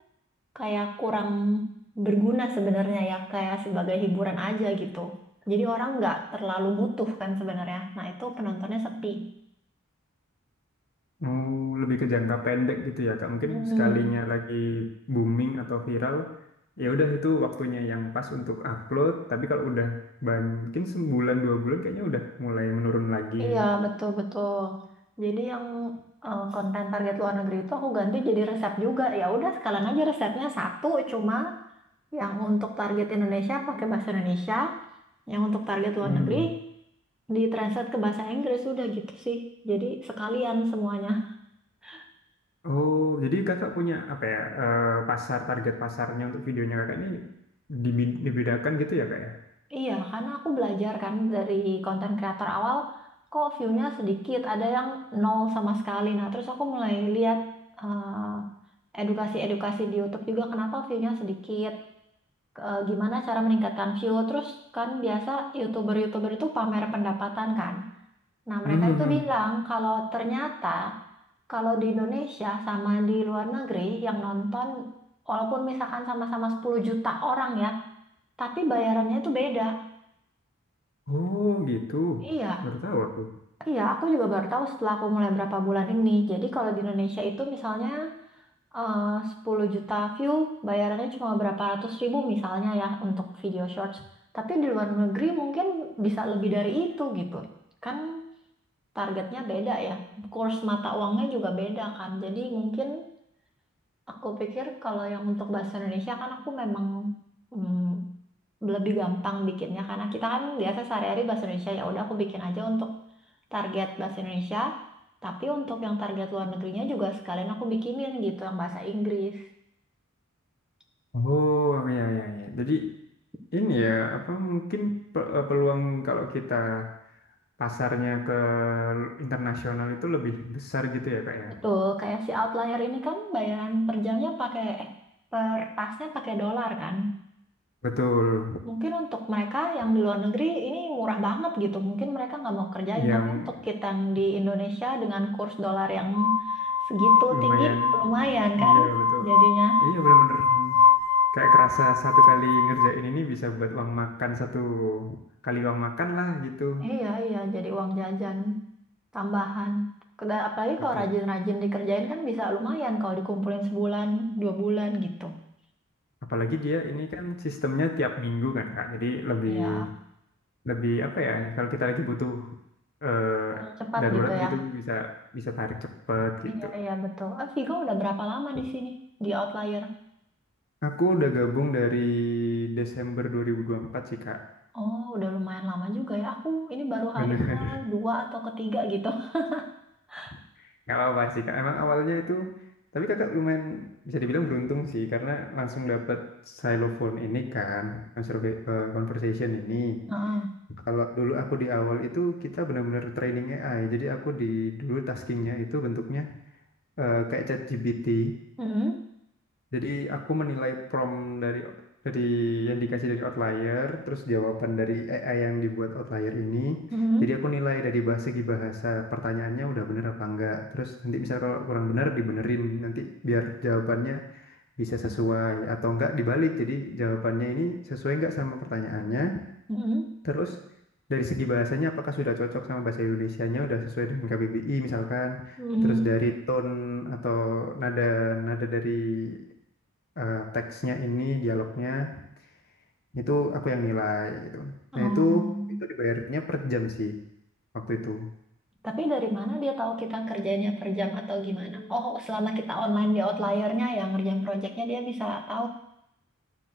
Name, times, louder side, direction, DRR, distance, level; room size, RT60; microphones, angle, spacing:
voice 1, 0.5-5.2 5.5-9.3 13.5-14.1 23.4-24.8 25.2-25.9 26.2-31.6 32.1-34.8 35.3-36.6 37.3-41.3 41.8-42.0 49.7-53.0 53.3-57.5 57.8-58.4 58.9-61.8 62.6-67.8 68.5-71.0 71.5-74.9 75.3-77.8 78.4-79.8 82.2-82.7 83.6-88.2 88.7-94.0 94.3-97.5 97.8-98.3 98.9-103.0 104.1-107.2 107.5-108.0 108.6-113.0 113.5-114.8 115.2-119.4 131.6-134.9 135.3-137.1 138.7-148.9 149.2-149.8 156.8-158.7 159.1-159.9 160.2-165.3 169.5-169.9 173.5-174.5 176.6-179.9 184.7-189.7 190.1-190.3 200.1-200.5 208.6-209.0 216.9-217.3 229.7-230.1 235.6-236.2 244.9-245.8 248.8-255.7, equal, 5° right, 2 dB, 0.9 m, -28 dB
voice 2, 11.2-16.3 16.8-23.7 36.0-36.4 42.6-47.3 47.7-49.4 68.6-69.3 81.1-82.2 82.6-83.3 121.1-122.9 123.5-126.9 127.6-131.5 137.8-138.6 142.9-143.5 147.3-149.3 149.8-150.8 151.3-155.2 155.4-156.9 160.9-161.0 166.3-169.9 170.6-172.5 173.0-173.7 174.0-175.8 176.1-176.4 176.6-176.7 180.8-184.4 187.2-187.8 190.9-192.5 192.9-196.2 196.5-200.0 200.9-206.4 207.0-208.3 209.7-211.7 212.0-216.8 217.2-224.2 224.8-229.4 230.2-230.5 231.1-239.4 240.2-242.2 243.1-245.5 245.8-247.2 247.7-248.3, left 2 dB, 50° left, 5 dB, 1.1 m, -28 dB
Glass, 146.1-152.9, left 7 dB, 90° left, 0.5 m, -20 dB
11.5 x 4.5 x 7.6 m, 0.78 s
head